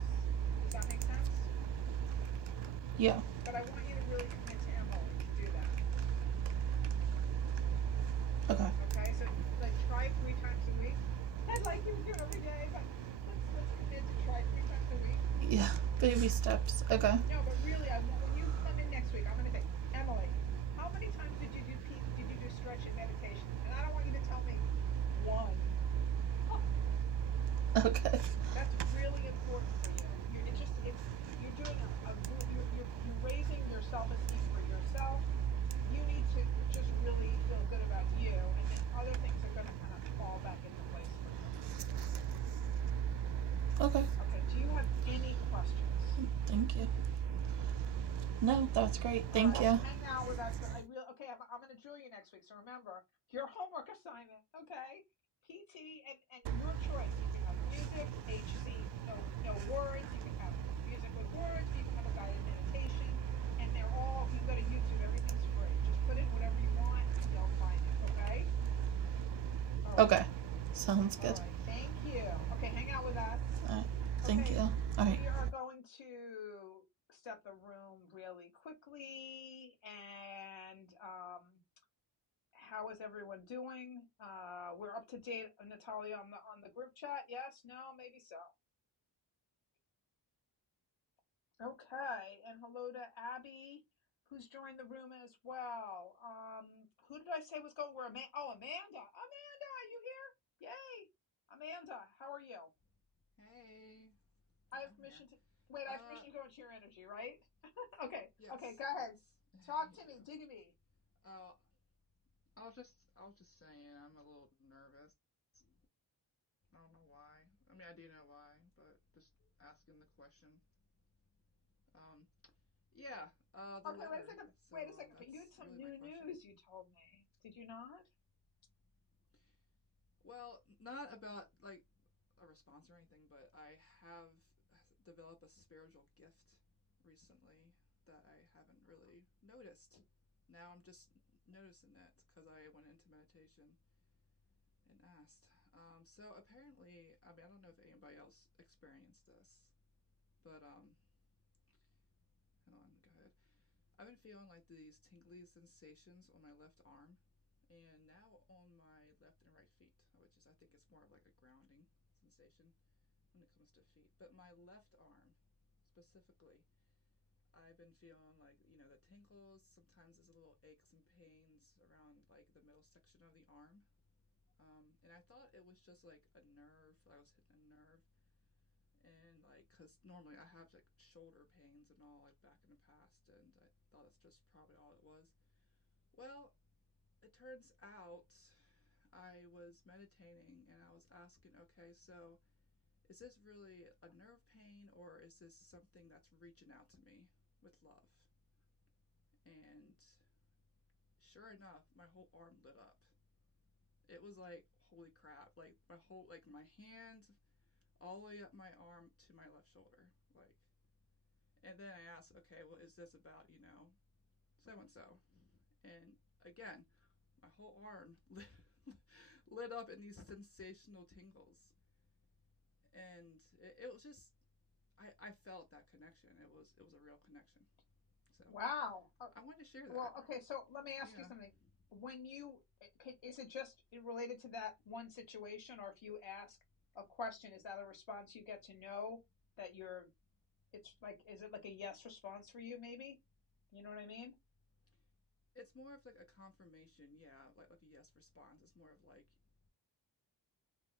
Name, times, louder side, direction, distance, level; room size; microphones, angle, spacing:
voice 1, 0.0-50.8 56.4-75.5, right 8 dB, 65° right, 0.5 m, -35 dB
voice 2, 0.6-1.5 3.5-5.7 9.0-9.3 9.6-11.0 11.5-15.2 17.3-19.6 19.9-20.3 20.8-24.6 25.1-25.7 26.5-26.6 28.5-30.9 31.4-35.3 35.8-41.5 44.3-46.2 49.3-53.0 53.3-55.0 55.4-60.5 60.9-63.2 63.6-68.5 69.8-70.0 71.2-73.6 74.4-74.6 75.0-81.6 82.5-88.5 91.6-93.8 94.3-100.3 100.6-101.0 101.5-102.7 104.7-105.3 105.7-107.4 107.8-109.2 109.6-110.7 123.8-124.5 124.7-128.0 228.5-229.3 229.9-231.5 231.9-236.6 236.9-239.2 239.6-240.1 240.8-243.2 243.7-244.4, left 5 dB, 90° left, 0.8 m, -46 dB
voice 3, 103.4-104.3 104.7-106.3 108.4-109.1 109.5-110.3 111.2-111.7 112.5-115.1 115.5-115.8 116.7-120.6 121.9-122.6 122.9-124.4 124.7-126.3 129.3-129.6 130.2-131.8 132.4-136.6 137.0-140.0 140.5-141.1 141.5-143.8 144.8-149.7 150.4-151.1 151.7-152.0 152.6-153.7 154.0-157.2 157.7-161.9 162.2-162.7 163.3-165.4 165.9-166.7 167.5-173.9 174.6-178.0 178.9-185.8 186.1-186.5 187.2-192.5 193.1-197.3 197.6-198.3 199.4-200.4 201.2-203.1 204.0-210.7 211.6-214.0 214.6-221.7 222.8-224.3 224.9-227.7 228.3-228.6 229.3-230.1 231.0-231.8 244.9-245.0 245.5-249.4, left 2 dB, 30° left, 0.5 m, -58 dB
2.9 x 2.0 x 3.7 m
wide cardioid pair, 130°, 45 cm